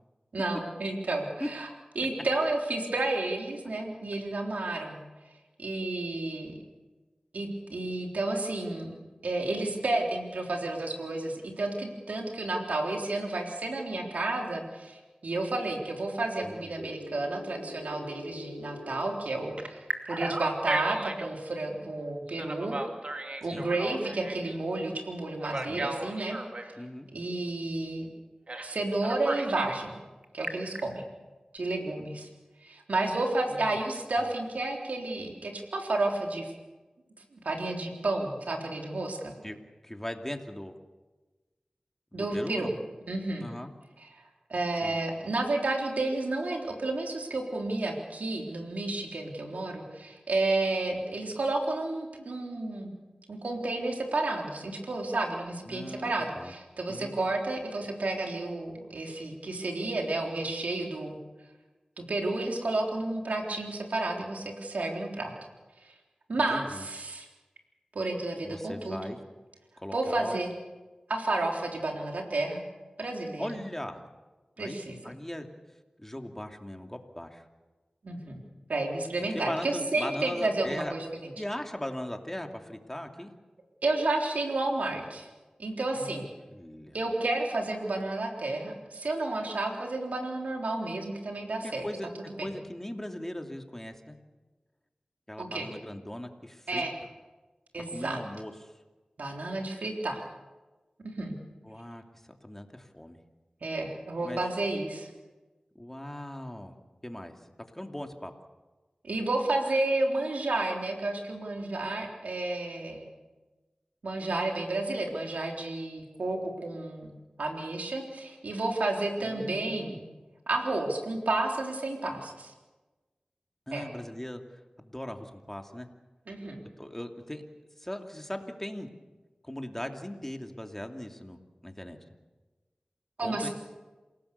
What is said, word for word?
Não, então. Então eu fiz pra eles, né, e eles amaram. E e e então, assim, eh, eles pedem pra eu fazer outras coisas, e tanto que tanto que o Natal esse ano vai ser na minha casa, e eu falei que eu vou fazer a comida americana tradicional deles de Natal, que é o purê de They're going batata like a com fran com set of peru, about thirty eggs o to over gravy, que é aquele molho, tipo molho about a madeira, gallon assim, of né, syrup, maybe. Uhum. e And and a cenoura e pretty vagem, que é o que eles comem, de legumes. Mas vou fazer aí o stuffing que é aquele que é tipo uma farofa de farinha de pão, sabe, farinha de rosca? Que que vai dentro do do Do peru? peru. Uhum. Aham. Sim. Eh, na verdade o deles não é ou pelo menos os que eu comi aqui no Michigan que eu moro, eh, eles colocam num num num container separado, assim, tipo, sabe, num recipiente Hum, separado. tá. Então você Uhum. corta e você pega ali o esse que seria, né, o recheio do do peru, eles colocam num pratinho separado e você que serve no prato. Entendi. Mas, porém todavia Você contudo, vai vou colocar fazer a farofa de banana da terra brasileira. Olha! Aí Precisa. aí é jogo baixo mesmo, golpe baixo. Uhum. Pra eles Porque experimentarem, porque eu banana sempre tenho banana que da trazer alguma terra coisa e diferente. acha banana da terra pra fritar aqui? Eu já achei no Walmart. Então, assim, Olha. eu quero fazer com banana da terra, se eu não achar, vou fazer com banana normal mesmo, que também dá Que é certo, coisa tá é tudo coisa que bem. nem brasileiro às vezes conhece, né. Aquela O quê? banana grandona que frita, É, pra comer no exato. almoço. Banana de fritar. Uhum. Uau, que sa tá me dando até fome. É, eu vou Mas fazer isso. Uau! Que mais? Tá ficando bom esse papo. E vou fazer o manjar, né, que eu acho que o manjar, eh, manjar é bem brasileiro, manjar de coco com ameixa, e vou fazer também arroz com passas e sem passas. Ah, É. brasileiro adora arroz com passas, né. Eu Uhum. tô eu eu tenho sa você sabe que tem comunidades inteiras baseado nisso no na internet, né. Como Contra assi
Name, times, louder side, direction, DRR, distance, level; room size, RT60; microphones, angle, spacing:
voice 1, 0.3-1.7 2.0-5.0 5.6-6.5 7.3-8.9 9.2-22.8 23.4-26.4 27.1-28.1 28.6-29.9 30.3-31.0 31.5-32.3 32.6-36.5 37.3-39.3 42.1-42.7 43.1-43.5 44.0-44.1 44.5-52.9 53.3-61.2 62.0-65.3 65.8-65.9 66.3-67.3 67.9-69.0 69.9-70.5 71.1-72.6 73.0-73.6 74.6-75.0 78.0-78.4 78.7-81.1 83.8-85.3 85.6-86.3 86.9-91.9 92.4-92.5 95.4-95.7 96.7-96.9 97.7-98.2 99.2-100.2 101.0-101.4 103.6-105.1 109.0-113.1 114.0-117.1 117.4-120.0 120.5-122.5 123.7-123.9 126.3-126.6 133.2-133.5, right 2 dB, 90° right, 1 dB, 3.6 m, -31 dB
voice 2, 16.4-16.9 23.5-23.7 25.7-25.9 26.8-27.1 33.5-33.8 34.2-34.3 39.4-40.8 42.1-42.7 43.4-43.7 44.8-45.0 55.7-56.5 56.9-57.1 66.5-66.8 68.4-69.2 69.8-70.4 73.4-74.1 74.6-75.5 76.0-77.4 79.3-80.9 81.4-83.3 85.9-87.0 91.6-94.2 95.3-96.8 97.9-98.7 101.6-103.2 104.2-104.4 105.7-106.7 107.0-108.3 119.2-120.0 123.7-125.9 126.8-127.4 127.8-128.9 129.4-132.0 133.2-133.5, left 1 dB, 15° left, 4 dB, 2.7 m, -39 dB
Telephone, 16.8-19.0 19.6-21.3 22.3-24.6 25.4-26.7 28.5-28.7 29.0-29.8 30.2-30.8, right 2 dB, 55° right, 2.7 m, -36 dB
28.0 x 18.0 x 6.9 m, 1.2 s
cardioid pair, 40°, 3 cm